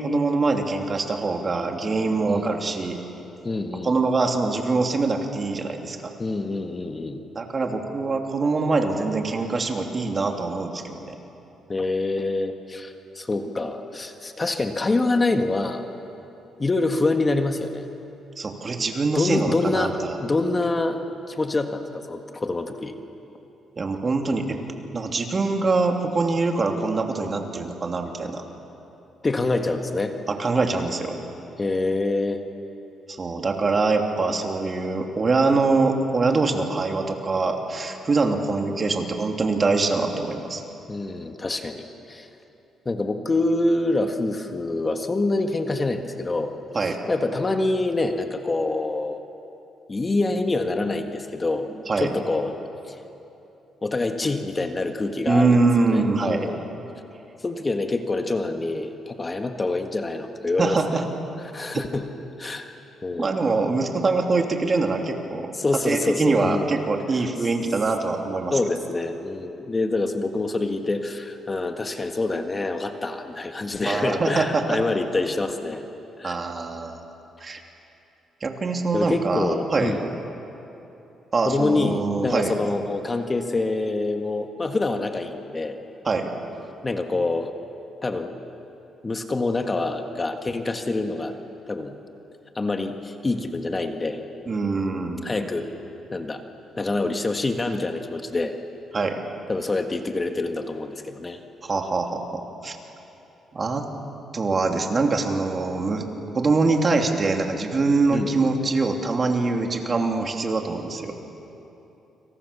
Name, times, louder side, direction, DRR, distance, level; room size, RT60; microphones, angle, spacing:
voice 1, 0.0-3.0 3.8-6.1 7.3-11.1 18.4-20.2 23.8-24.6 24.9-28.4 30.3-31.2 33.1-40.6 46.7-47.0 51.9-52.1 55.3-56.5 60.6-61.1 63.2-65.5 65.8-68.6 73.8-74.8 76.2-77.0 77.4-77.6 78.4-80.0 81.3-82.5 86.0-86.3 94.4-95.3 98.9-99.2 101.6-102.8 103.5-103.9 104.3-106.1 106.3-111.1, right 3 dB, 35° right, 3 dB, 3.0 m, -24 dB
voice 2, 3.4-4.0 6.2-7.2 11.7-15.8 16.6-17.8 19.1-21.0 21.3-23.0 29.2-30.2 31.6-32.4 40.9-42.3 42.8-46.5 47.1-49.2 49.9-51.7 52.0-52.5 52.9-53.0 53.8-56.6 57.4-61.0 61.5-62.1 62.4-62.7 63.0-63.3 65.5-66.8 68.5-75.8 76.2-76.4 78.9-80.1 81.4-85.8 86.8-87.5 88.0-88.3 89.0-91.3 91.7-91.9 92.5-94.2 95.2-95.7 96.1-96.4 96.8-98.5 99.5-101.4 108.1-108.3, left 2 dB, 25° left, 6 dB, 1.7 m, -26 dB
29.5 x 26.5 x 7.0 m, 2.9 s
cardioid pair, 90°, 0 cm